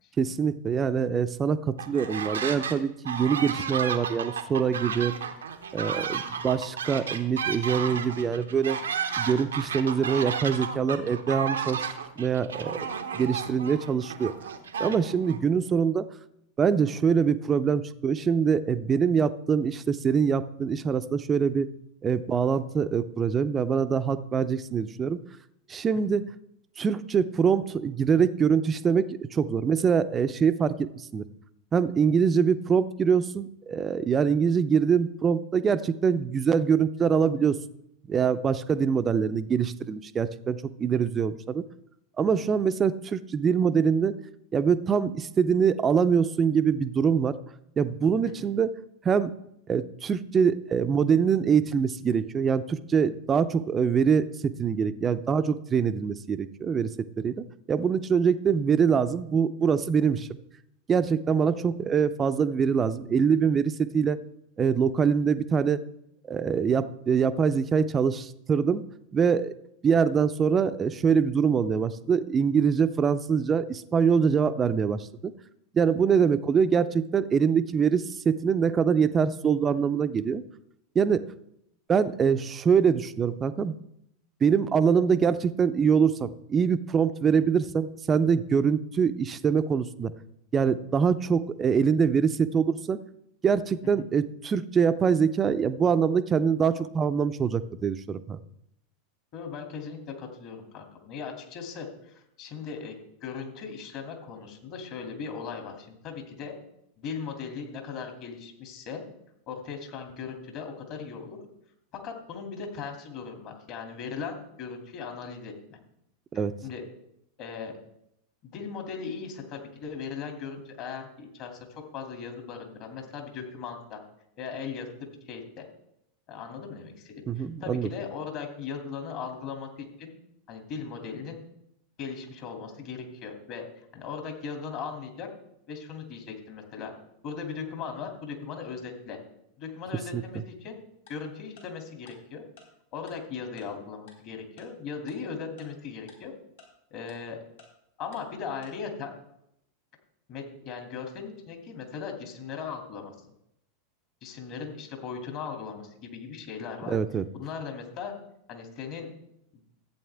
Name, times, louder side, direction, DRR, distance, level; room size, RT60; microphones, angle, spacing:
voice 1, 0.2-5.2 5.7-8.8 9.2-11.9 12.2-12.9 13.1-14.3 14.8-16.1 16.6-21.7 22.0-25.2 25.7-26.2 26.8-31.2 31.7-37.6 38.1-41.6 42.2-44.1 44.5-47.4 47.8-48.7 49.0-49.3 49.7-60.3 60.9-64.2 64.6-65.8 66.3-68.8 69.1-69.5 69.8-75.3 75.7-80.4 80.9-81.2 81.9-83.8 84.4-90.1 90.5-93.0 93.4-98.4 116.3-116.5 127.3-127.9 140.1-140.2 156.9-157.2, right 6 dB, 25° right, 13 dB, 0.6 m, -24 dB
sound 1, 1.8-2.8 3.1-15.4, right 7 dB, 80° right, 0.9 m, -32 dB
voice 2, 99.3-102.9 103.2-106.5 107.0-109.0 109.5-111.4 111.9-115.8 116.6-116.8 117.4-117.7 118.4-124.0 124.4-125.7 126.3-130.1 130.5-131.4 132.0-133.7 133.9-135.3 135.7-136.9 137.2-139.2 139.6-140.8 141.1-142.4 142.9-146.3 146.9-147.4 148.0-149.1 150.3-153.1 154.2-157.0 157.3-158.1 158.5-159.1, left 6 dB, 45° left, 3 dB, 2.7 m, -38 dB
Tick-tock, 141.1-141.2 141.6-141.7 142.1-142.2 142.6-142.7 143.1-143.2 143.6-143.7 144.1-144.2 144.6-144.7 145.1-145.2 145.6-145.7 146.1-146.2 146.6-146.7 147.1-147.2 147.6-147.7 148.1-148.2 148.6-148.7, left 5 dB, 70° left, 4.0 m, -51 dB
14.5 x 8.5 x 3.5 m, 0.77 s
figure-of-eight pair, 90°, 0 cm